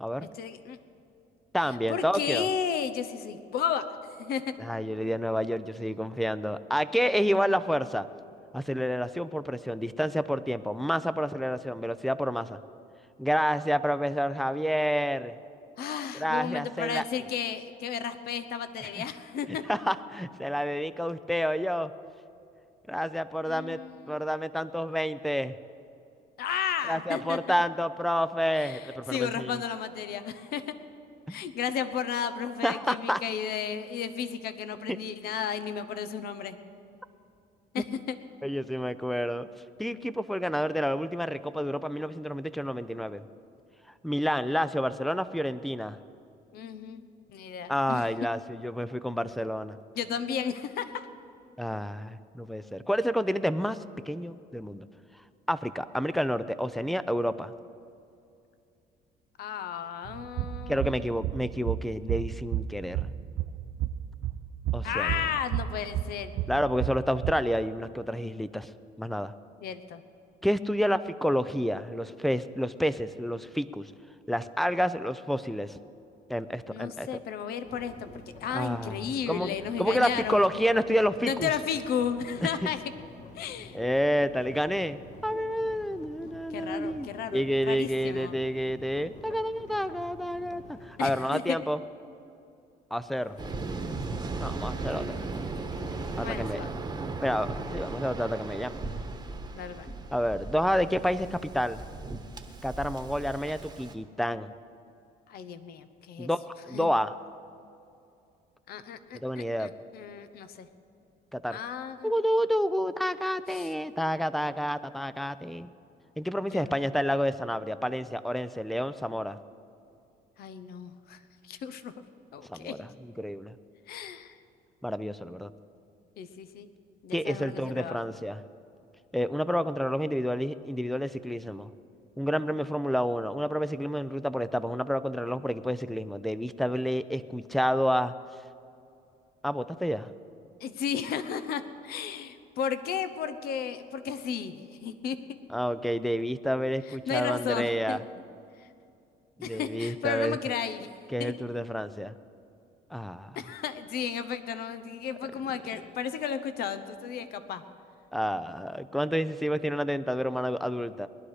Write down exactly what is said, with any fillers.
A ver. Este, También ¿Por Tokio. qué? Yo sí soy boba. Ay, yo le di a Nueva York, yo seguí confiando. ¿A qué es igual la fuerza? Aceleración por presión, distancia por tiempo, masa por aceleración, velocidad por masa. Gracias, profesor Javier. Ah, Gracias. Un para la... decir que, que me raspé esta batería. Se la dedico a usted o yo. Gracias por darme, por darme tantos veinte. ¡Ah! Gracias por tanto, profe. Sigo raspando la materia. Gracias por nada, profe de química y de, y de física, que no aprendí nada y ni me acuerdo de su nombre. Yo sí me acuerdo. ¿Qué equipo fue el ganador de la última Recopa de Europa en mil novecientos noventa y ocho noventa y nueve? Milán, Lazio, Barcelona, Fiorentina. Uh-huh. Ni idea. Ay, Lazio, yo me fui con Barcelona. Yo también. Ay, no puede ser. ¿Cuál es el continente más pequeño del mundo? África, América del Norte, Oceanía, Europa. Ah. Creo que me equivo me equivoqué, le di sin querer. Oceanía. Ah, no puede ser. Claro, porque solo está Australia y unas que otras islitas, más nada. Cierto. ¿Qué estudia la ficología? Los, pe los peces, los ficus, las algas, los fósiles. En esto, no en sé, esto. Pero me voy a ir por esto porque... ¡Ah, ah increíble! ¿Cómo, ¿cómo que la ficología no estudia los ficus? No estudia los ficus. eh, tal y gané. Qué raro, qué raro. A ver, no da tiempo. Hacer. No, vamos a hacer otra. Hasta que me... Mira, sí, vamos a hacer otra hasta que me llame. A ver, Doha, ¿de qué país es capital? Qatar, Mongolia, Armenia, Turquistán. Ay, Dios mío, ¿qué es Do eso? Doha. Ah, ah, no tengo ni idea. Ah, no sé. Qatar. Ah. ¿En qué provincia de España está el lago de Sanabria? Palencia, Orense, León, Zamora. Ay, no. Qué horror. Okay. Zamora, increíble. Maravilloso, la verdad. Sí, sí, sí. ¿Qué es el Tour de Francia? Eh, una prueba contra reloj individual, individual de ciclismo. Un gran premio de Fórmula uno. Una prueba de ciclismo en ruta por etapas. Una prueba contra reloj por equipos de ciclismo. Debiste haberle escuchado a... Ah, ¿votaste ya? Sí. ¿Por qué? Porque, porque sí. Ah, ok. Debiste haber escuchado a Andrea. Debiste Pero haber... no me creáis. ¿Qué es el Tour de Francia? Ah. Sí, en efecto, no. Fue como de que parece que lo he escuchado, entonces dije capaz. Ah, ¿cuántos incisivos tiene una dentadura humana adulta?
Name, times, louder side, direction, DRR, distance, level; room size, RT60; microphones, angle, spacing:
voice 1, 0.3-0.8 1.9-3.9 4.2-4.5 15.8-19.6 23.5-24.0 26.4-27.4 28.5-30.7 31.3-36.6 37.7-38.2 46.5-48.0 49.9-51.0 59.4-61.0 64.8-66.3 69.6-70.0 76.7-78.1 78.4-80.4 81.2-82.8 83.3-83.8 86.5-88.4 91.0-91.6 96.2-96.7 99.5-99.9 105.3-106.3 106.7-106.9 108.7-110.7 111.5-112.1 113.5-113.7 116.5-116.7 120.4-121.9 122.3-122.8 123.9-124.4 126.2-126.7 127.0-128.0 140.6-145.2 146.9-148.0 148.6-148.7 149.4-150.9 151.2-151.3 153.3-157.6, left 8 dB, 65° left, 12 dB, 0.9 m, -33 dB
voice 2, 1.5-2.5 4.6-8.1 8.5-12.6 13.2-15.3 16.2-17.0 18.8-19.0 19.7-21.9 22.9-25.5 26.9-29.6 31.3-31.4 32.6-33.2 34.9-35.0 38.4-39.5 39.8-43.2 44.0-46.0 47.7-49.8 51.6-53.8 54.1-54.9 55.5-57.5 60.7-63.1 64.7-65.2 66.5-68.7 69.0-69.3 70.4-73.9 74.3-75.8 76.3-77.1 78.5-81.5 82.6-82.7 83.7-91.8 92.9-93.4 94.4-95.3 96.2-96.6 97.2-98.8 100.1-101.8 102.6-104.5 106.2-106.4 106.7-107.1 109.1-109.7 111.3-111.6 112.0-115.7 116.2-119.4 122.5-123.5 124.8-125.5 127.1-128.4 129.1-131.7 132.2-138.1 139.4-140.1 145.5-148.0 149.4-150.4 151.1-152.1 152.9-153.4 158.1-161.1, equal, ahead, 14 dB, 0.5 m, -29 dB
sound 1, 60.0-67.3, right 12 dB, 55° right, 0.6 m, -33 dB
sound 2, 77.6-91.2 93.0-96.5, left 2 dB, 45° left, 1.6 m, -49 dB
Waves surf, 93.4-103.9, right 3 dB, 25° right, 1.2 m, -37 dB
19.5 x 11.5 x 4.9 m, 2.6 s
cardioid pair, 110°, 17 cm